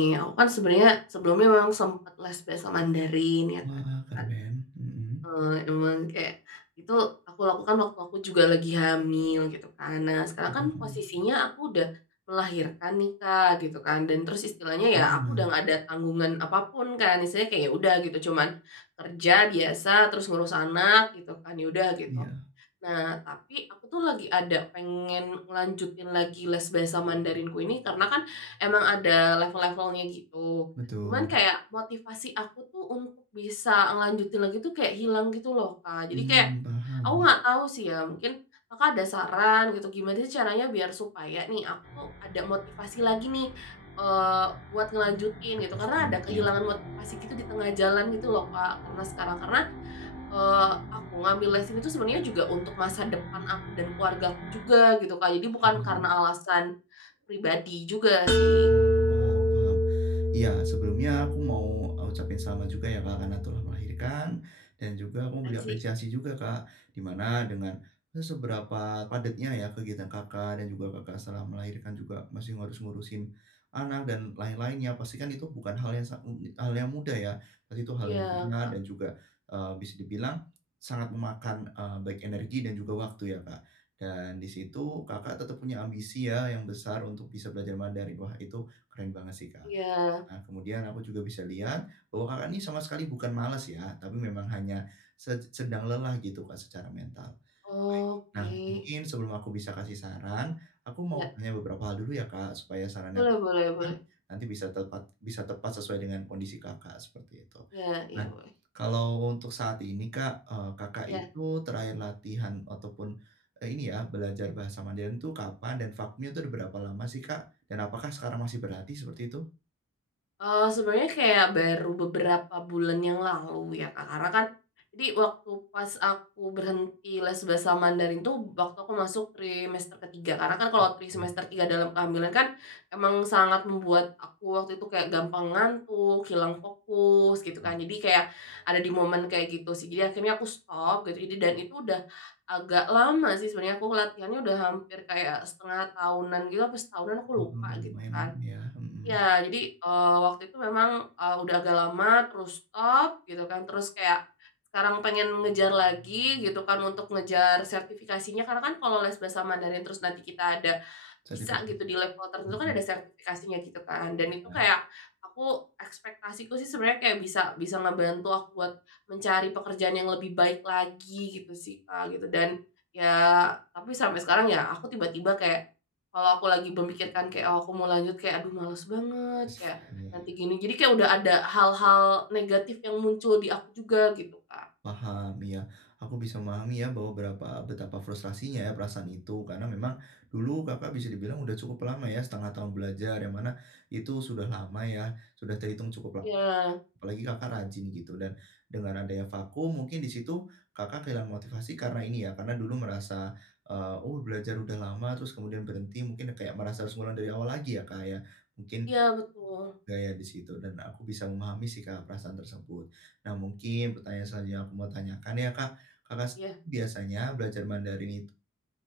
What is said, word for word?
Iya, aku kan sebenarnya sebelumnya memang sempet les bahasa Mandarin ya Wah, kan. keren, mhm. Eee, emang kayak itu aku lakukan waktu aku juga lagi hamil gitu kan. Nah sekarang kan Mhm mhm. posisinya aku udah melahirkan nih Kak, gitu kan dan terus istilahnya ya aku udah Heeh. nggak ada tanggungan apa pun kan, istilahnya kayak ya udah gitu cuman kerja biasa terus ngurus anak gitu kan, ya udah gitu. Iya. Nah tapi aku tuh lagi ada pengen ngelanjutin lagi les bahasa Mandarinku ini karena kan emang ada level-levelnya gitu. Cuman Betul. kayak motivasi aku tuh untuk bisa ngelanjutin lagi tuh kayak hilang gitu loh Kak. Jadi kayak Mmm, aku paham. nggak tahu sih ya mungkin Kakak ada saran gitu gimana sih caranya biar supaya nih aku tuh ada motivasi lagi nih, eee, buat ngelanjutin gitu karena ada kehilangan motivasi gitu di tengah jalan gitu loh Kak, karena sekarang karena, eee, aku ngambil les ini tuh sebenarnya juga untuk masa depan aku dan keluargaku juga gitu Kak, jadi bukan karena Paham. alasan pribadi juga sih. Paham paham. Iya, sebelumnya aku mau ucapin selamat juga ya Kak, karena telah melahirkan dan juga aku mau beri Makasih. apresiasi juga Kak, di mana dengan seberapa padatnya ya kegiatan Kakak dan juga Kakak setelah melahirkan juga masih harus ngurusin anak dan lain-lainnya, pasti kan itu bukan hal yang sa hal yang mudah ya. Pasti itu hal yang Iya berat Kak. dan juga, eee, bisa dibilang sangat memakan, eee, baik energi dan juga waktu ya Kak. Dan di situ Kakak tetap punya ambisi ya yang besar untuk bisa belajar Mandarin. Wah itu keren banget sih Kak. Iya. Nah kemudian aku juga bisa lihat bahwa Kakak ini sama sekali bukan malas ya, tapi memang hanya sed sedang lelah gitu Kak secara mental. Baik, nah Oke. mungkin sebelum aku bisa kasih saran, aku mau Ya. tanya beberapa hal dulu ya Kak, supaya saran yang Boleh boleh boleh. nanti bisa tepat bisa tepat sesuai dengan kondisi Kakak, seperti itu. Ya, iya Nah, boleh. kalau untuk saat ini Kak, eee, Kakak Ya. itu terakhir latihan ataupun, eee, ini ya, belajar bahasa Mandarin itu kapan dan vakumnya itu udah berapa lama sih Kak? Dan apakah sekarang masih berlatih seperti itu? Eee, sebenarnya kayak baru beberapa bulan yang lalu ya Kak, karena kan jadi waktu pas aku berhenti les bahasa Mandarin tuh waktu aku masuk trimester ketiga, karena kan kalau tri Oke. semester tiga dalam kehamilan kan emang sangat membuat aku waktu itu kayak gampang ngantuk, hilang fokus gitu kan. Jadi kayak ada di momen kayak gitu sih. Jadi akhirnya aku stop gitu, jadi dan itu udah agak lama sih sebenarnya aku latihannya udah hampir kayak setengah tahunan gitu, apa setahunan aku Oh, lupa gitu lumayan kan. lama ya, mhm. Ya jadi, eee, waktu itu memang, eee, udah agak lama terus stop gitu kan, terus kayak sekarang pengen ngejar lagi gitu kan untuk ngejar sertifikasinya, karena kan kalau les bahasa Mandarin terus nanti kita ada bisa Sertifikat, gitu di level tertentu kan ada mhm. sertifikasinya gitu kan, dan itu Ya. kayak aku ekspektasiku sih sebenarnya kayak bisa bisa ngebantu aku buat mencari pekerjaan yang lebih baik lagi gitu sih Kak, gitu. Dan ya tapi sampai sekarang ya aku tiba-tiba kayak kalau aku lagi memikirkan kayak, "Oh aku mau lanjut," kayak, "Aduh males banget," kayak, "nanti gini." Jadi kayak udah ada hal-hal negatif yang muncul di aku juga gitu Kak. Paham, iya. Aku bisa memahami ya bahwa berapa betapa frustrasinya ya perasaan itu, karena memang dulu Kakak bisa dibilang udah cukup lama ya, setengah tahun belajar, yang mana itu sudah lama ya, sudah terhitung cukup lama. Iya. Apalagi Kakak rajin gitu dan dengan adanya vakum mungkin di situ Kakak kehilangan motivasi karena ini ya, karena dulu merasa, eee, oh belajar udah lama terus kemudian berhenti mungkin kayak merasa harus ngulang dari awal lagi ya, Kak, ya. Mungkin Iya betul. gaya di situ dan aku bisa memahami sih, Kak, perasaan tersebut. Nah mungkin pertanyaan selanjutnya aku mau tanyakan ya, Kak, Kakak s Iya. biasanya belajar Mandarin itu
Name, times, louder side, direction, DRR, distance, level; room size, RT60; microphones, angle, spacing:
voice 1, 0.0-3.6 4.2-4.3 5.2-6.6 6.9-7.1 7.4-11.9 12.3-22.2 22.8-23.6 23.9-30.7 31.0-32.5 32.7-33.1 33.3-36.5 37.0-38.3 38.8-58.7 59.1-59.4 65.5-65.7 78.0-78.7 89.6-90.2 97.6-98.8 101.1-101.3 103.1-104.0 107.7-108.2 111.1-111.2 120.4-124.5 124.9-129.8 130.1-134.0 134.4-148.3 149.1-154.2 154.7-157.8 158.1-161.1 161.5-163.0 163.3-165.1 165.4-165.9 166.2-168.7 169.1-172.6 172.9-175.6 176.1-179.7 180.1-184.2 184.5-184.6 196.2-196.8 208.9-209.7 216.4-216.5, left 3 dB, 55° left, 6 dB, 0.6 m, -27 dB
voice 2, 3.6-5.2 10.5-11.0 14.9-15.5 22.1-22.4 30.8-31.3 36.1-37.2 45.7-46.5 55.7-56.1 58.7-67.8 68.1-73.3 73.7-80.4 80.8-83.6 84.0-88.6 88.9-89.7 90.3-97.3 97.9-98.0 98.3-100.6 101.0-103.2 103.8-103.9 104.3-107.8 108.1-108.3 108.7-113.2 113.6-117.4 117.7-119.5 131.1-131.3 147.4-149.2 161.3-161.6 162.5-162.7 164.4-164.6 179.3-180.3 184.8-196.2 197.0-208.4 208.7-208.9 209.9-216.3 216.6-218.3, right 3 dB, 45° right, 3 dB, 0.6 m, -35 dB
sound 1, 41.8-54.7, equal, 35° left, 0.9 m, -42 dB
sound 2, 58.3-64.1, left 1 dB, 10° left, 0.7 m, -26 dB
4.5 x 2.3 x 2.8 m, 0.29 s
head